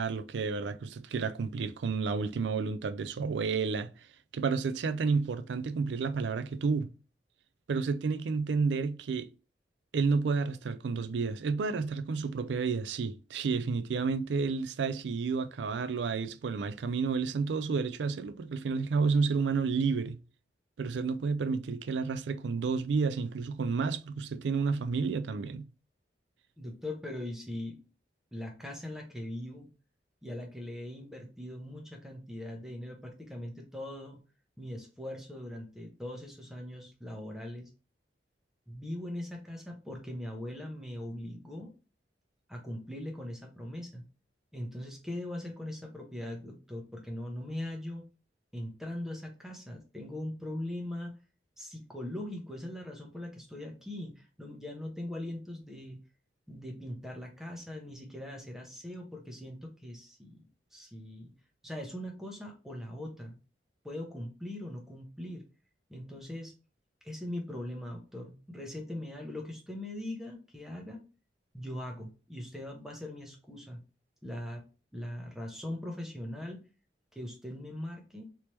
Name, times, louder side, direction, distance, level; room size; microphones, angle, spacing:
voice 1, 0.0-3.9 4.3-6.9 7.7-9.3 9.9-20.2 20.8-25.7, right 4 dB, 80° right, 0.4 m, -30 dB
voice 2, 26.6-27.8 28.3-29.7 30.2-34.2 34.6-37.7 38.7-41.7 42.5-44.0 44.5-48.1 48.5-51.1 51.6-56.0 56.5-60.5 60.7-61.3 61.6-63.4 63.8-65.4 65.9-66.5 67.0-71.0 71.5-73.8 74.2-74.6 74.9-76.7 77.1-78.3, left 1 dB, ahead, 0.9 m, -40 dB
3.4 x 2.9 x 2.9 m
head